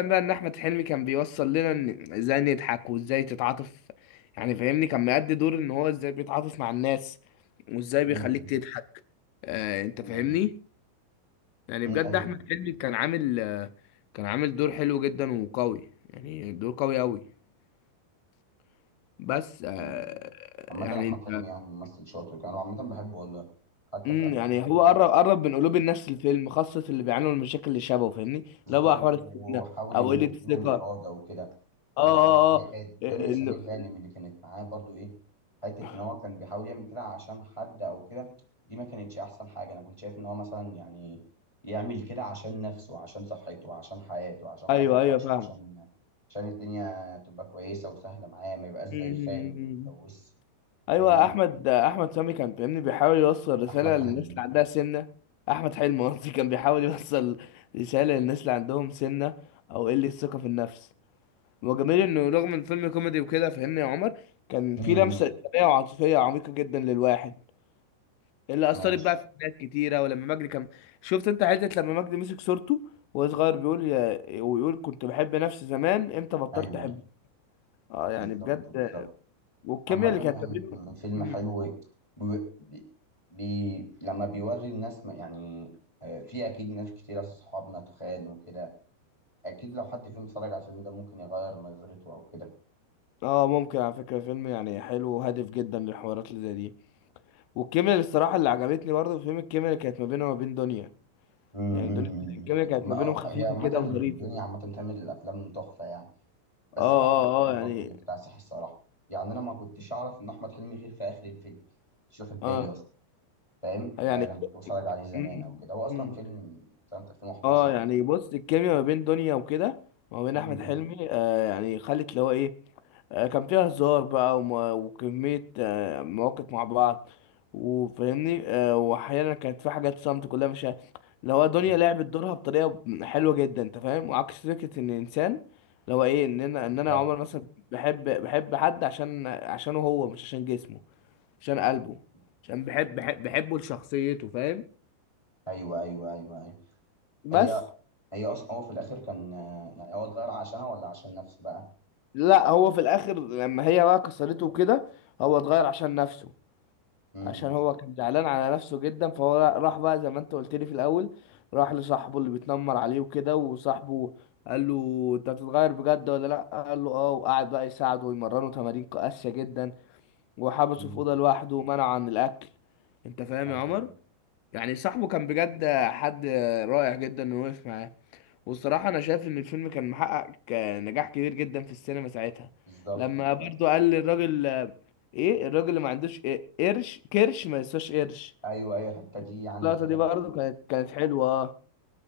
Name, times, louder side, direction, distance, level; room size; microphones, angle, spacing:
voice 1, 0.0-3.7 4.4-7.1 7.7-8.8 9.4-10.5 11.7-13.7 14.1-15.8 16.1-17.2 19.2-20.5 20.8-21.4 24.1-28.4 28.7-29.2 29.5-29.6 29.9-30.8 32.0-32.6 33.0-33.8 35.8-35.9 44.7-45.5 48.9-49.9 50.9-55.1 55.5-59.3 59.7-60.8 61.6-64.1 64.5-67.3 68.5-70.7 71.0-72.8 73.1-77.0 77.9-78.9 79.6-80.8 81.2-81.3 93.2-96.7 97.6-100.9 101.8-102.1 102.5-104.1 106.8-107.9 112.4-112.7 114.0-114.3 115.2-115.6 115.9-116.1 117.4-119.7 120.1-122.5 123.1-127.0 127.5-130.7 131.2-135.4 135.9-137.3 137.7-140.8 141.4-142.0 142.5-144.6 147.2-147.5 152.1-154.8 155.2-156.3 157.3-161.1 161.5-164.1 164.5-169.7 170.4-172.3 173.1-173.9 174.5-177.9 178.5-182.5 183.0-184.7 185.1-188.3 189.6-191.5, left 14 dB, 80° left, 3.3 m, -26 dB
voice 2, 8.1-8.5 9.9-10.4 11.8-12.4 19.8-20.3 20.7-23.5 23.9-25.0 28.7-31.5 32.0-35.1 35.6-38.3 38.7-41.2 41.6-44.9 45.5-45.8 46.3-50.3 50.9-51.3 53.7-54.4 64.8-65.3 68.7-69.0 76.5-76.9 78.1-79.1 79.9-81.7 82.2-82.8 83.3-85.7 86.0-88.7 89.4-92.5 101.5-102.5 102.8-106.0 106.7-108.7 109.1-111.6 112.1-112.8 113.6-116.7 116.9-117.6 120.3-120.8 131.7-131.8 136.7-137.0 145.5-146.5 147.3-147.6 148.1-151.6 157.1-157.7 170.8-171.1 173.4-173.9 182.7-183.5 188.4-190.0, right 1 dB, 10° left, 2.5 m, -37 dB
24.0 x 13.5 x 2.6 m
omnidirectional pair, 5.7 m